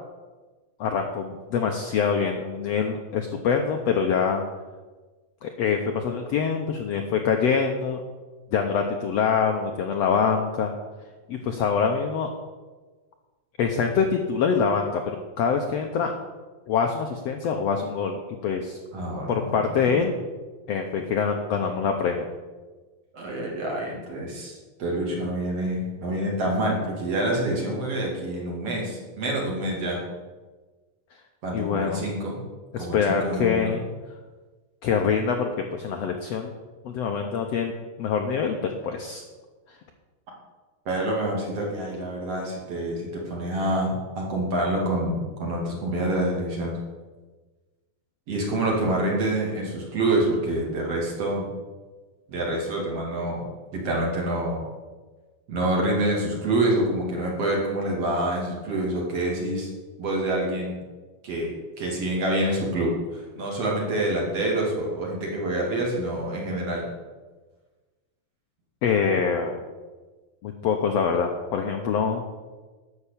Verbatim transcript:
arrancó demasiado bien, un nivel estupendo, pero ya eh, fue pasando el tiempo, su nivel fue cayendo, ya no era titular, lo metieron en la banca, y pues ahora mismo está entre titular y la banca, pero cada vez que entra, o hace una asistencia o hace un gol, y pues Ah, bueno. por parte de él, eh, fue que gan- ganamos la Premier. Ay, ay, ay, entonces, entonces Lucho no viene, no viene tan mal, porque ya la selección juega de aquí en un mes, menos de un mes ya, Y cuando como el bueno, cinco como el cinco esperar de junio. que, que rinda, porque pues en la selección últimamente no tiene mejor nivel, pero pues Pero es lo mejorcito que hay, la verdad, si te, si te pones a, a compararlo con, con otras comidas de la selección. Y es como lo que más rinde en sus clubes, porque de resto, de resto los demás no, literalmente no, no rinden en sus clubes, o como que no se puede ver cómo les va en sus clubes, o qué decís vos de alguien que, que sí venga bien en su club. No solamente delanteros o, o gente que juega arriba, sino en general. eh, muy pocos, la verdad. Por ejemplo,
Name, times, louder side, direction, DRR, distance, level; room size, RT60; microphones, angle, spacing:
voice 1, 0.8-4.4 5.4-8.0 8.5-10.7 11.3-12.3 13.6-16.1 16.7-18.8 19.3-20.1 20.7-22.3 31.5-32.0 32.7-33.8 34.8-36.5 36.8-37.7 38.0-38.6 38.8-39.2 39.7-39.8 68.8-69.6 70.4-72.2, left 6 dB, 85° left, 4 dB, 1.4 m, -25 dB
voice 2, 18.9-19.5 19.8-20.0 23.1-30.0 31.4-32.4 32.8-33.8 40.9-46.7 48.3-51.5 52.3-53.4 53.7-54.6 55.5-59.7 60.0-60.8 61.2-66.8, right 1 dB, 45° right, -2 dB, 3.6 m, -27 dB
12.0 x 6.8 x 8.5 m, 1.3 s
omnidirectional pair, 4.2 m